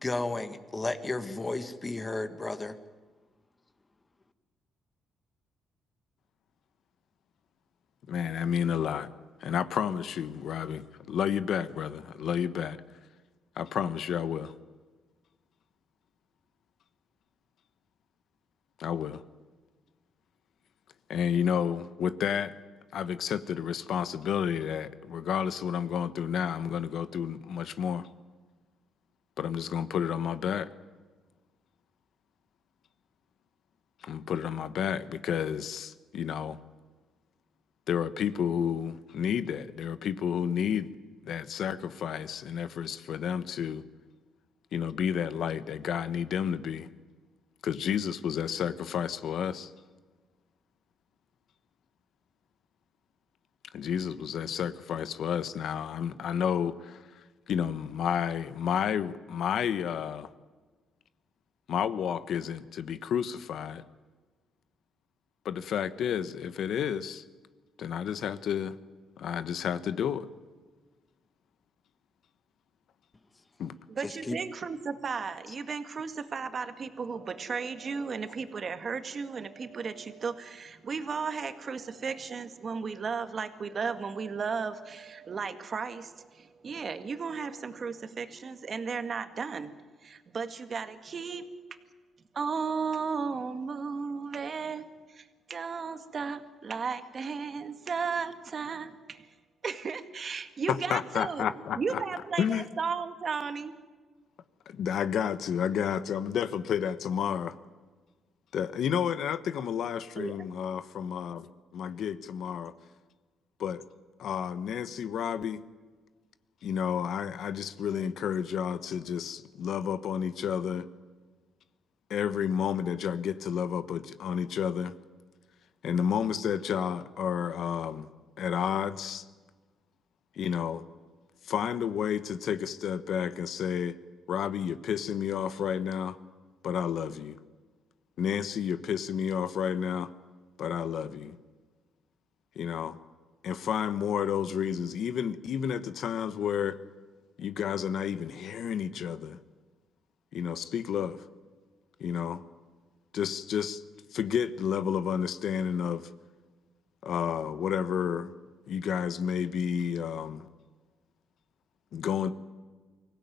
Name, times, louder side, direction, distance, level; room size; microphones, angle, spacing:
voice 1, 0.0-2.8 74.0-74.4, left 2 dB, 25° left, 1.9 m, -33 dB
voice 2, 8.1-9.1 9.4-12.8 13.6-14.5 18.8-19.2 21.1-22.5 22.9-28.1 29.4-30.7 34.0-36.6 37.9-40.9 41.2-43.8 44.7-46.9 47.6-49.7 53.7-60.3 61.7-63.8 65.4-67.2 67.8-68.8 69.2-70.3 73.6-73.7 100.7-102.0 102.4-102.7 104.7-107.6 108.5-112.7 113.6-113.8 114.2-115.6 116.6-120.9 122.1-124.9 125.8-128.1 128.4-129.2 130.4-130.8 131.4-134.0 134.3-136.2 136.6-137.4 138.2-140.1 140.6-141.4 142.6-143.0 143.4-146.8 147.4-149.4 150.3-151.2 152.0-152.4 153.1-153.8 154.1-156.1 157.0-158.3 158.7-160.5 161.9-162.3, left 8 dB, 70° left, 1.2 m, -31 dB
voice 3, 73.9-89.7 90.0-91.5 92.3-99.3 99.6-103.8 110.2-110.4 117.9-118.0, right 5 dB, 45° right, 1.9 m, -35 dB
24.0 x 16.5 x 9.4 m
cardioid pair, 90°, 0 cm